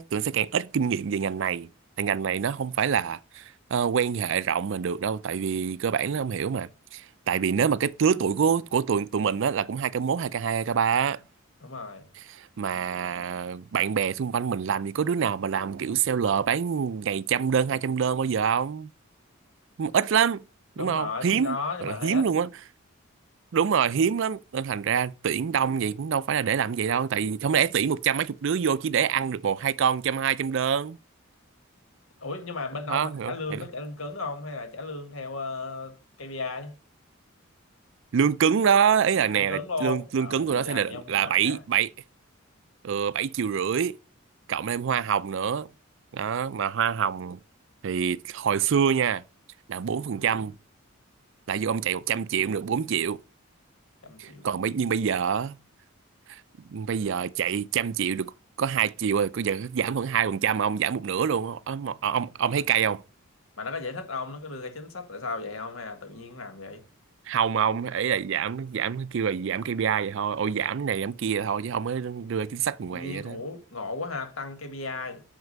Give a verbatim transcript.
tụi nó sẽ càng ít kinh nghiệm về ngành này. Tại ngành này nó không phải là ờ, quen hệ rộng mà được đâu, tại vì cơ bản nó không hiểu mà. Tại vì nếu mà cái lứa tuổi của của tụi tụi mình á là cũng hai k mốt hai k hai hai k ba á, Đúng rồi. mà bạn bè xung quanh mình làm thì có đứa nào mà làm kiểu seller bán ngày trăm đơn hai trăm đơn bao giờ không? Ít lắm, đúng Đúng không? rồi, Hiếm, đó nhưng gọi là mà hiếm ít. luôn á. Đúng rồi, hiếm lắm, nên thành ra tuyển đông vậy cũng đâu phải là để làm vậy đâu, tại vì không lẽ tuyển một trăm mấy chục đứa vô chỉ để ăn được một hai con trăm hai trăm đơn. Ủa nhưng mà bên ông Đó trả hiểu. lương có trả lương cứng không hay là trả lương theo ờ, ca pê i? Lương cứng đó, ý là Lương nè, cứng lương luôn lương à, cứng của nó sẽ là, ngành giống của là mình bảy nha. bảy ừ, bảy triệu rưỡi cộng thêm hoa hồng nữa. Đó mà hoa hồng thì hồi xưa nha là bốn phần trăm, là vô ông chạy một trăm triệu được bốn triệu. Trăm triệu. Còn bây nhưng bây giờ bây giờ chạy trăm triệu được có hai triệu, rồi bây giờ giảm khoảng hai phần trăm mà ông giảm một nửa luôn. ông, ông, ông thấy cay không? Mà nó có giải thích không, nó có đưa ra chính sách tại sao vậy không hay là tự nhiên nó làm vậy? Không, ông ấy là giảm giảm kêu là giảm ca pê i vậy thôi, ôi giảm này giảm kia vậy thôi, chứ không có đưa chính sách ngoài Nghe vậy đó. ngộ ngộ quá ha, tăng ca pê i.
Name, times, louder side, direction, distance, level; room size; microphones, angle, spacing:
voice 1, 0.0-1.7 2.0-11.2 12.4-18.9 19.8-20.4 20.8-22.5 23.5-31.0 32.9-33.6 38.1-41.9 42.8-44.0 44.5-45.7 46.1-47.4 47.8-49.2 49.7-50.6 51.5-53.2 54.2-55.6 56.3-56.4 56.7-63.0 67.3-73.4, right 7 dB, 60° right, 0.4 m, -26 dB
voice 2, 11.6-12.1 20.8-22.3 32.2-36.7 39.4-41.6 54.0-54.6 63.6-66.8 72.9-75.2, left 3 dB, 70° left, 1.5 m, -35 dB
7.9 x 5.9 x 5.3 m
head